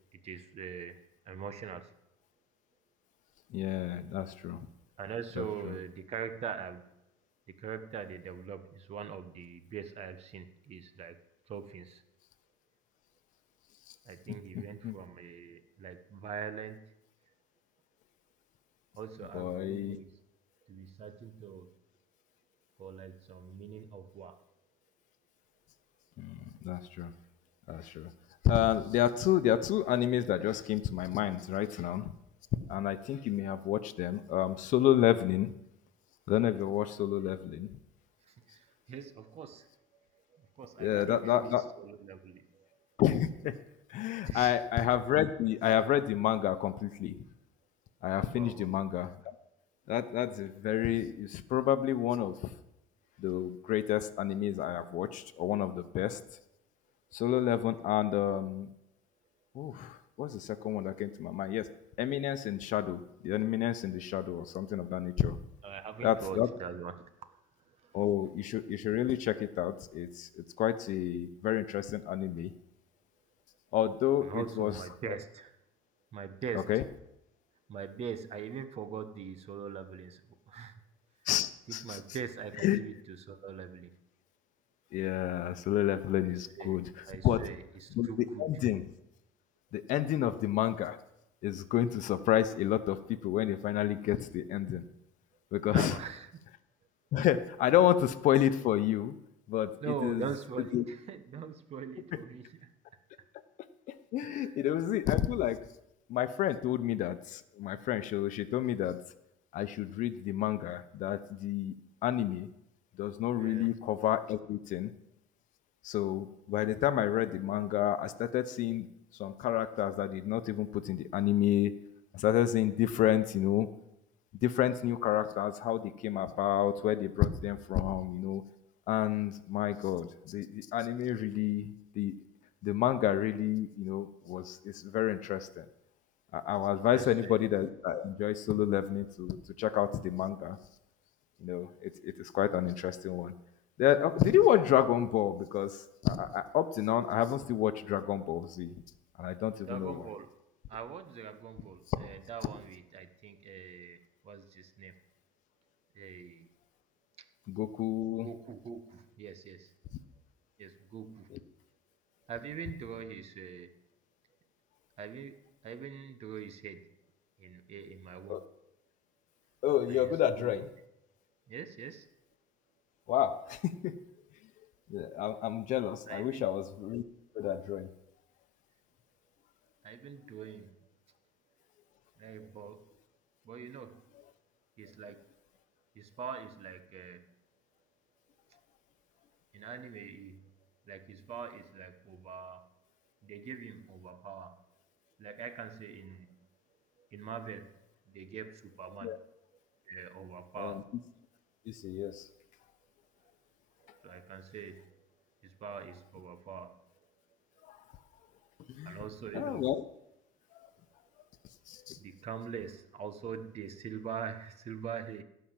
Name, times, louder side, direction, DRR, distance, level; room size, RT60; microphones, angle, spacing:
voice 1, 0.1-1.9 5.0-6.9 7.6-11.2 11.5-12.0 14.0-16.8 19.0-20.1 20.7-21.7 22.8-24.4 38.2-39.7 40.1-42.7 44.2-44.6 48.3-48.7 65.6-67.1 67.8-68.0 74.2-75.5 76.1-76.8 77.7-80.8 81.7-84.0 86.2-86.8 87.1-88.5 95.7-96.3 99.8-102.7 104.2-104.6 113.4-113.7 136.9-137.4 149.7-150.3 150.7-154.0 154.2-154.9 155.9-156.5 158.2-159.7 160.6-161.3 162.3-163.7 165.0-166.9 167.4-168.4 169.9-170.6 171.5-172.1 176.1-176.5 179.8-180.8 182.2-182.9 183.4-184.0 184.8-185.2 185.9-187.2 189.5-190.5 190.9-192.7 193.2-194.6 195.2-196.4 197.0-197.7 198.1-199.1 199.9-200.9 203.9-205.0 205.4-206.8 208.8-209.7 212.0-215.2, right 7 dB, 45° right, 12 dB, 1.1 m, -43 dB
voice 2, 3.5-4.6 5.4-5.7 14.8-14.9 19.3-20.0 26.2-27.1 27.7-28.1 28.4-32.1 32.7-35.5 36.3-37.8 40.8-41.6 43.0-43.6 43.9-47.2 48.0-49.1 49.9-52.5 53.2-56.2 57.1-58.7 59.5-61.7 62.0-65.4 66.0-66.5 67.9-72.5 73.7-74.7 75.1-75.2 76.7-76.8 81.3-82.0 82.6-82.8 84.9-86.9 87.2-87.4 88.0-88.8 89.7-91.0 91.4-94.8 95.5-96.0 97.1-99.2 99.5-99.7 100.0-100.3 100.7-100.8 103.9-105.6 106.1-109.0 109.5-111.7 112.0-112.5 113.0-114.9 115.8-118.9 119.1-121.7 122.1-123.7 124.4-128.4 128.9-132.1 132.6-135.7 136.3-140.6 141.4-143.3 143.8-148.7 149.2-150.1 151.9-152.0 157.5-158.3 168.3-168.4 169.6-170.7 173.1-174.0 174.9-177.0 177.3-177.9 199.0-199.2 200.6-200.8 201.7-202.3 207.7-207.8 208.7-209.0 209.3-209.8 211.7-212.0, left 12 dB, 60° left, 13 dB, 0.8 m, -30 dB
16.5 x 5.8 x 7.5 m, 0.83 s
cardioid pair, 115°, 15 cm